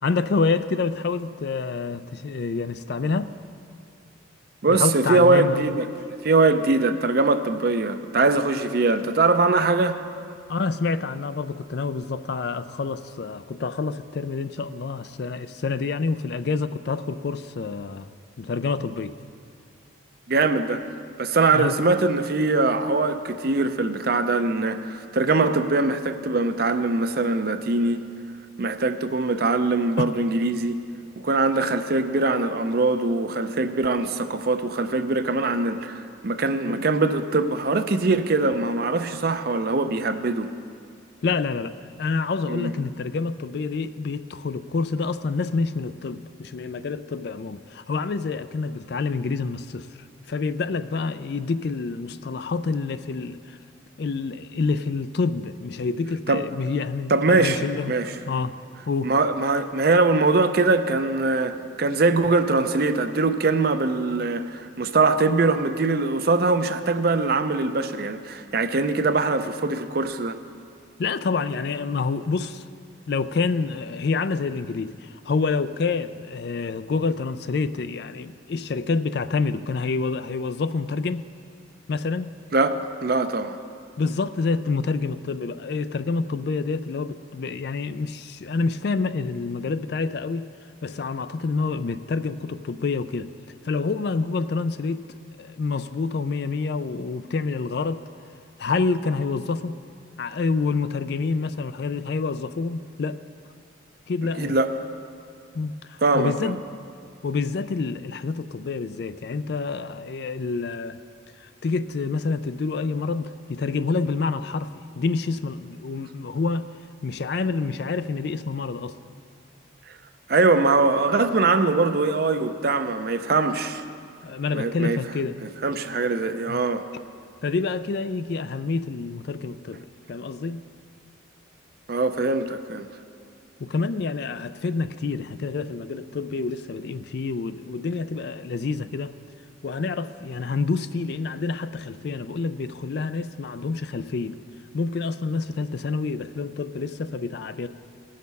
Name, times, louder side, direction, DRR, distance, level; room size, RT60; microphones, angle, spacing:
voice 1, 0.0-3.3 4.7-5.8 10.5-18.1 18.4-19.2 21.5-21.7 30.0-30.1 41.2-49.9 50.3-53.6 54.0-57.9 58.3-58.5 58.9-59.1 71.0-72.6 73.1-81.3 81.9-82.4 84.0-90.5 90.8-93.3 93.6-98.0 98.6-99.8 100.2-103.2 104.1-104.6 105.5-106.6 107.2-111.0 111.4-116.7 117.0-119.0 124.2-125.4 126.5-126.6 127.4-129.8 130.1-130.6 133.6-139.1 139.6-144.3 144.7-147.7, left 4 dB, 55° left, 13 dB, 0.4 m, -27 dB
voice 2, 4.6-5.9 6.2-10.0 20.3-20.8 21.2-28.0 28.6-30.8 31.2-40.5 42.5-42.7 56.3-56.4 57.1-58.1 59.0-70.4 82.5-83.6 104.4-104.7 106.0-106.6 120.3-123.8 124.5-125.0 125.6-126.8 131.9-132.9, right 3 dB, 50° right, 9 dB, 0.5 m, -22 dB
18.5 x 6.5 x 5.3 m, 2.4 s
head